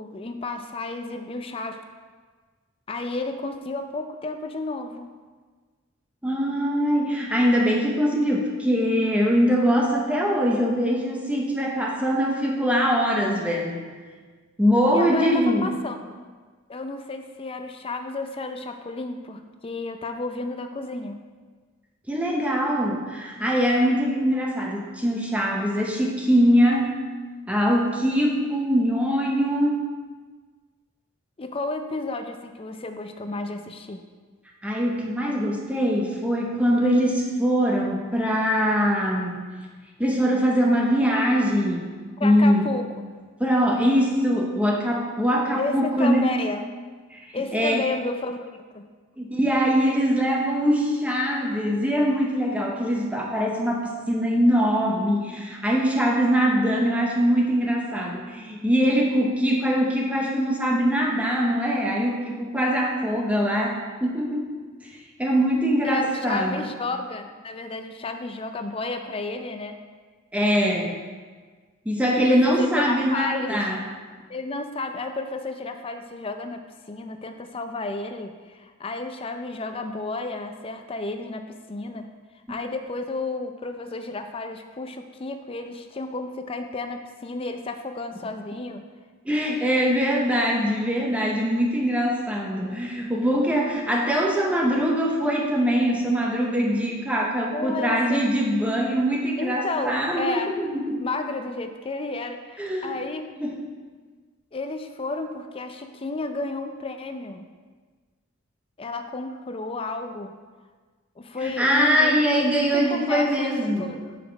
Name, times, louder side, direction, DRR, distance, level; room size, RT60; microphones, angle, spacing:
voice 1, 0.0-1.8 2.9-5.1 14.9-16.2 16.7-21.2 31.4-34.0 42.2-43.1 45.6-46.6 47.3-48.5 48.7-48.8 65.8-69.8 72.1-73.7 74.3-76.6 76.9-82.1 82.5-88.8 97.5-98.4 99.4-100.6 100.9-103.3 104.5-107.5 108.8-110.3 111.2-113.5 113.8-114.2, left 3 dB, 25° left, 6 dB, 0.4 m, -32 dB
voice 2, 6.2-13.8 14.6-15.7 22.1-26.9 27.5-29.8 34.6-39.5 40.0-41.9 42.2-42.7 43.4-46.3 47.1-47.8 49.2-64.5 64.8-66.6 70.3-70.9 71.9-73.8 82.5-82.6 89.3-101.0 102.6-103.0 103.4-103.6 111.4-113.9, equal, 5° right, -1 dB, 0.7 m, -22 dB
6.0 x 4.9 x 5.1 m, 1.5 s
head